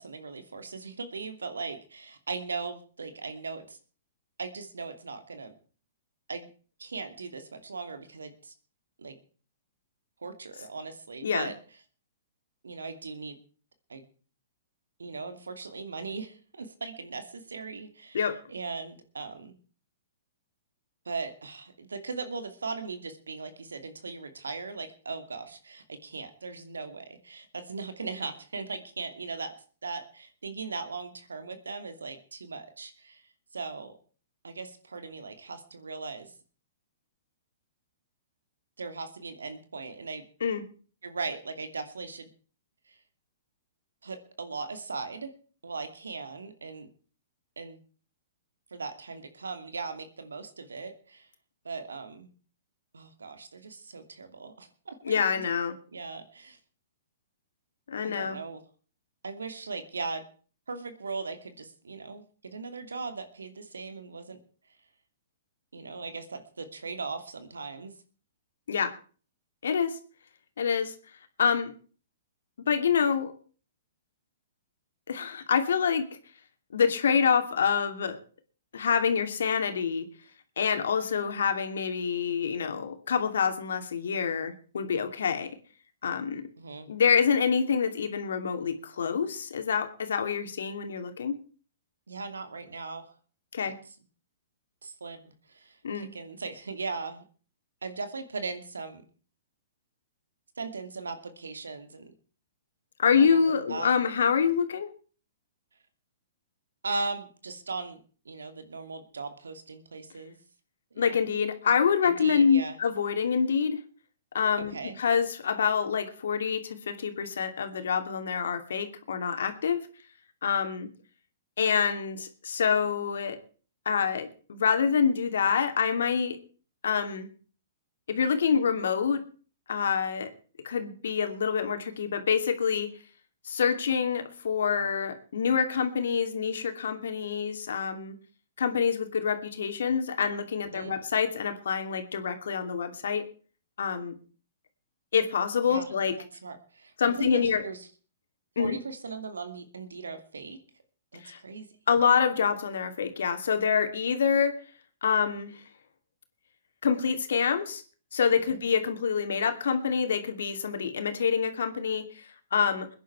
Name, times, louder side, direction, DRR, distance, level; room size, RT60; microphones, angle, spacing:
voice 1, 0.0-3.8 4.4-5.5 6.3-6.5 6.8-8.5 9.0-9.2 10.2-11.5 12.6-13.4 13.9-14.0 15.0-18.2 18.5-19.5 21.0-29.5 29.8-33.2 33.5-34.0 34.4-36.3 38.8-40.2 41.0-42.3 42.9-43.0 44.0-45.3 45.6-46.9 47.6-47.8 48.7-51.3 51.6-52.3 52.9-55.2 55.9-56.6 58.0-58.6 59.2-60.3 60.7-64.4 65.7-67.9 86.6-86.9 92.1-93.1 93.6-93.9 94.8-97.2 97.8-99.1 100.6-102.1 103.1-103.9 106.8-108.0 108.2-110.4 110.9-111.2 112.0-112.8 114.6-115.0 140.6-141.0 145.6-145.9 146.4-147.9 148.6-150.6 151.1-151.7, right 4 dB, 85° right, 8 dB, 2.7 m, -38 dB
voice 2, 55.0-55.7 57.9-58.4 68.7-68.9 69.6-69.9 70.6-70.9 71.4-71.7 72.7-73.3 75.1-76.1 76.7-78.2 78.7-80.1 80.6-85.5 86.0-86.5 86.9-91.3 93.5-93.7 95.8-96.1 103.0-104.9 111.0-113.8 114.3-119.9 120.4-120.9 121.6-123.4 123.9-126.4 126.8-127.3 128.1-129.2 129.7-130.3 130.6-132.9 133.5-138.2 138.6-143.3 143.8-144.2 145.1-146.1 147.0-147.6 148.6-148.8 151.2-151.4 151.9-154.6 155.0-155.6 156.8-157.8 158.1-162.9, left 6 dB, 75° left, 7 dB, 2.6 m, -26 dB
21.5 x 10.0 x 4.7 m, 0.40 s
hypercardioid pair, 125°, 0 cm